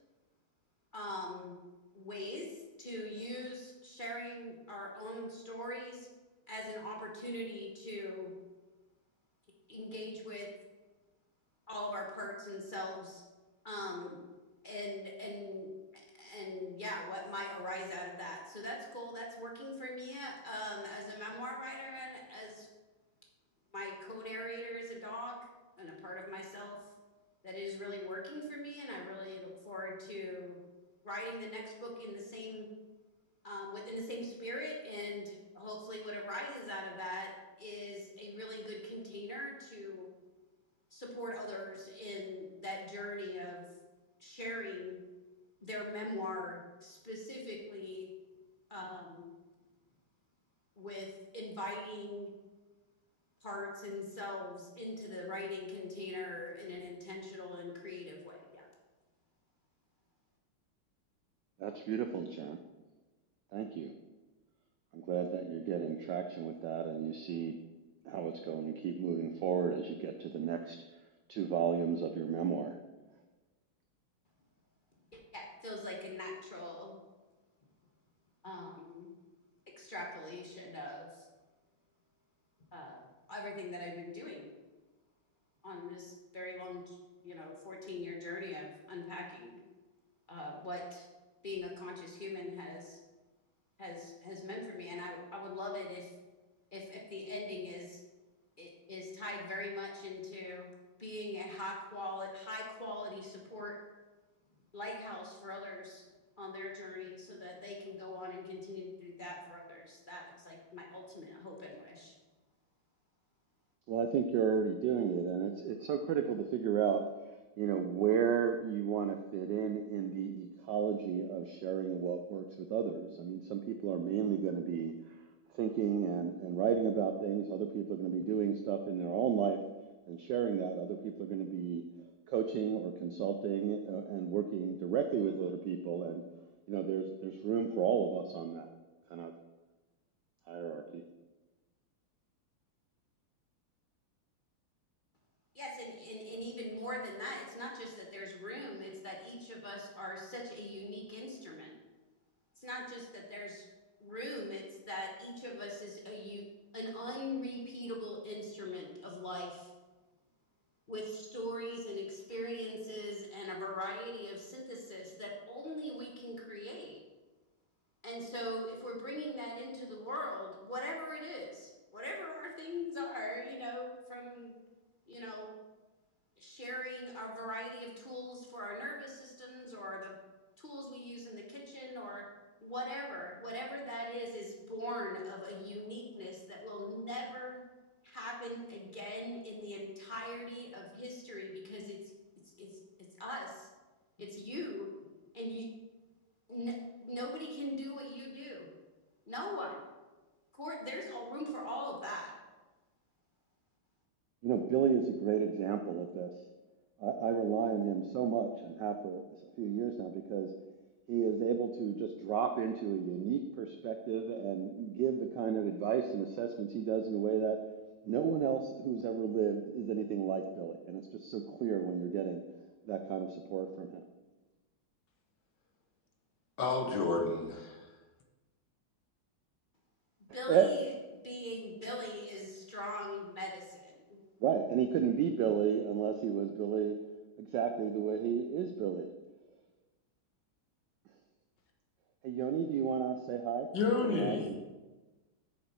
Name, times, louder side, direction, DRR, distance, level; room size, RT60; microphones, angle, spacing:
voice 1, 0.9-1.6 1.9-6.1 6.5-8.3 9.7-10.5 11.7-13.2 13.6-14.2 14.6-15.7 16.1-22.7 23.7-25.5 25.8-26.8 27.4-30.6 31.0-32.7 33.4-37.3 37.6-40.1 40.9-43.7 44.2-45.0 45.6-48.1 48.7-49.3 50.8-51.1 51.3-52.3 53.4-58.7 75.1-77.0 78.4-79.1 79.8-81.3 82.7-83.0 83.3-84.5 85.6-87.0 87.2-89.6 90.3-91.0 91.4-93.0 93.8-96.1 96.7-98.0 98.6-100.7 101.0-103.7 104.7-106.1 106.4-112.1 145.5-151.8 152.6-153.6 154.0-156.5 156.7-159.7 160.9-167.0 168.0-174.5 175.1-175.6 176.4-180.1 180.6-182.2 182.6-187.6 188.0-192.0 192.6-192.7 193.2-193.7 194.2-194.9 195.3-195.6 196.5-196.7 197.0-198.7 199.3-199.8 200.5-202.3 230.3-230.9 231.2-234.2, left 1 dB, 35° left, -1 dB, 0.9 m, -42 dB
voice 2, 61.6-62.6 63.5-63.9 64.9-67.6 68.1-70.8 71.3-72.8 113.9-117.1 117.6-125.0 125.5-129.6 130.1-131.8 132.3-136.2 136.7-138.7 139.1-139.3 140.5-141.0 204.4-206.4 207.0-210.5 211.1-217.6 218.0-222.4 222.8-224.0 230.5-230.7 234.4-237.0 237.4-239.1 242.2-243.7 244.0-244.5, right 8 dB, 80° right, 7 dB, 0.9 m, -33 dB
voice 3, 226.6-227.8 243.7-244.6, left 4 dB, 60° left, 3 dB, 1.5 m, -31 dB
8.5 x 6.9 x 4.2 m, 1.2 s
omnidirectional pair, 2.4 m